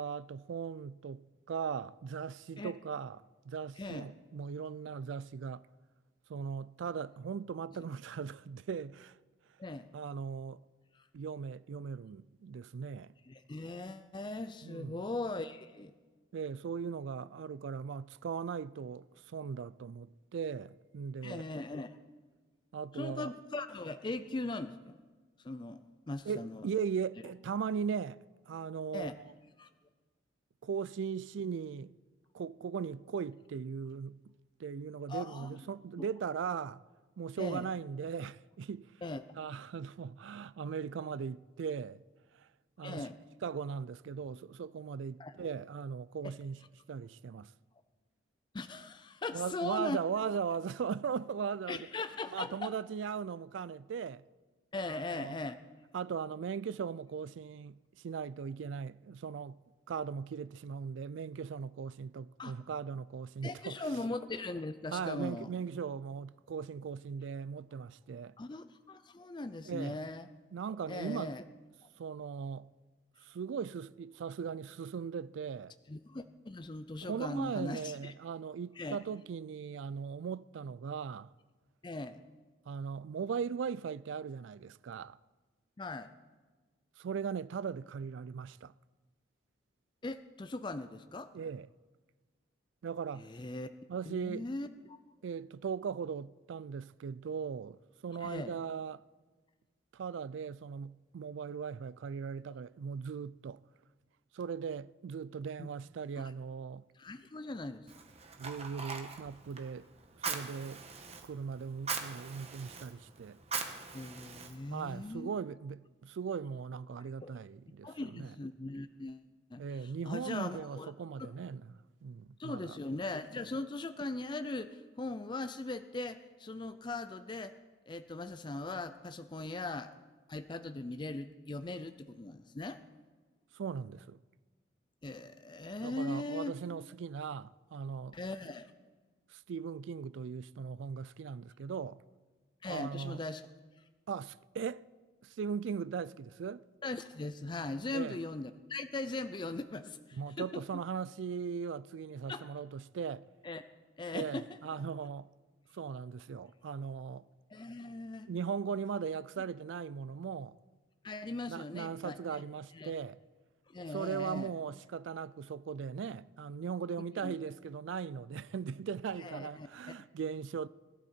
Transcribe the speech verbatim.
あと本とか雑誌とえか雑え、誌えもいろんな雑誌がそのただ本当全くのただでえ、えあの読め、読めるんですね。え、ええ、すうん、ごい。でそういうのがあるからまあ使わないと損だと思ってんええ、えでえ、ええ。あとそのカはードが永久なんですか？そのマスターえいの。えいえたまにねあのえ更新しにこ、ここに来いっていう、っていうのが出るので、そ出たらもうしょうがないんえでえ、えあのアメリカまで行ってあえ、のシシえカゴなんですけどそ、そこまで行ってあの更新ししたりしてます。え。わ、そうなん。わざわざわざわざわざ、まあ、友達に会うのも兼ねてええ、あとあの免許証も更新しないといけない、そのカードも切れてしまうんで、免許証の更新とカードの更新と、ええ。免許証も持ってるんですか、しはい、免許、かも。免許証も更新更新で持ってまして、ああ、そうなんですえね。え、なんかえね、今、え、えその、すごいすさすがに進んでて、え。すごいな、その図書この館の前ね、話。あの行ったええ、時にあの思ったのが、ええ。あのモバイル Wi-Fi ってあるじゃないですか。はい。それがね、タダで借りられました。え、図書館でですか？ええ。だからえ私、え。えーと、とおかほどおったんですけど、そのええ。間、ただでそのモバイル Wi-Fi 借りられたから、もうずーっと、それでずっと電話したり、あの、最高じゃないですか。Google マップで、それで車で運運転したりして、はい、すごい、べべすごいもうなんかありがたいですよね。多いですね。えー日あ、じゃあ、本ではそこまでね、うん、そうですまだ、よね。じゃあ、その図書館にある本はすべてそのカードで、えっと、マサさんはパソコンや iPad で見れる、読めるってことなんですね。そうなんです。だから私のえ好きなあのええスティーブン・キングという人の本が好きなんですけど、ええ、私もあの、大好き。あ、すえ、スティーブン・キング大好きです。大好きです。はい。全部え読んで、大体全部読んでます。もうちょっとその話は次にさせてもらおうとして、えええ、あの、そうなんですよ。あの、日本語にまだ訳されてないものもありますよなね、いっぱい何冊がありましね。て、えそれはもうえ、仕方なくそこでね、あの日本語で読みたいですけどないので出てないからええ、ええ、原書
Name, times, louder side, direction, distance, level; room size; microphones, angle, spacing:
voice 1, 0.0-5.7 6.3-9.2 9.9-10.6 11.1-13.1 14.6-15.0 16.3-21.4 22.7-23.3 26.3-28.2 28.5-29.3 30.6-31.9 32.3-34.3 34.6-36.8 37.2-38.9 39.4-42.0 42.4-42.5 42.8-43.1 43.4-46.6 46.9-47.5 49.3-51.9 52.3-54.2 54.9-55.4 55.9-57.8 58.0-59.6 59.9-63.8 64.9-68.3 69.7-70.0 70.5-71.3 72.0-72.7 73.2-75.7 77.0-81.3 82.7-85.2 87.0-88.7 91.3-91.7 92.8-93.3 93.9-94.5 95.2-97.8 98.0-99.0 99.9-103.6 104.3-106.8 108.4-109.9 110.2-110.8 111.2-113.4 114.7-118.4 119.6-121.7 122.0-122.7 133.5-134.2 135.8-138.2 139.3-142.0 142.7-143.2 144.1-144.8 145.2-146.6 147.9-148.2 150.1-153.3 154.1-155.3 155.7-157.2 158.3-160.6 161.5-163.2 163.9-170.7, right 6 dB, 75° right, 0.3 m, -39 dB
voice 2, 3.8-4.1 9.6-9.9 13.3-15.9 21.2-21.9 22.9-25.0 25.4-26.6 28.9-29.2 29.6-29.7 35.1-35.6 37.4-37.7 39.0-39.2 42.8-43.2 45.2-45.3 48.5-50.0 51.7-52.7 54.7-55.6 62.4-62.5 63.4-65.5 68.4-70.3 70.9-71.4 75.9-78.1 78.8-79.0 81.8-82.2 85.8-86.1 90.0-91.3 93.2-93.7 94.0-95.0 98.2-98.5 105.6-105.7 106.2-106.3 107.0-107.9 113.9-115.3 117.2-117.3 117.8-120.9 121.2-121.3 122.4-127.5 127.9-129.9 130.3-132.8 135.0-136.5 138.1-138.7 142.6-143.4 146.8-150.6 152.3-152.5 153.4-153.6 154.0-154.6 157.5-158.3 161.0-162.4 162.7-162.9 163.7-164.5 167.1-167.4 169.2-169.7, left 2 dB, 25° left, 0.4 m, -40 dB
Fire, 107.9-115.1, right 5 dB, 35° right, 1.2 m, -42 dB
20.5 x 12.0 x 4.3 m
head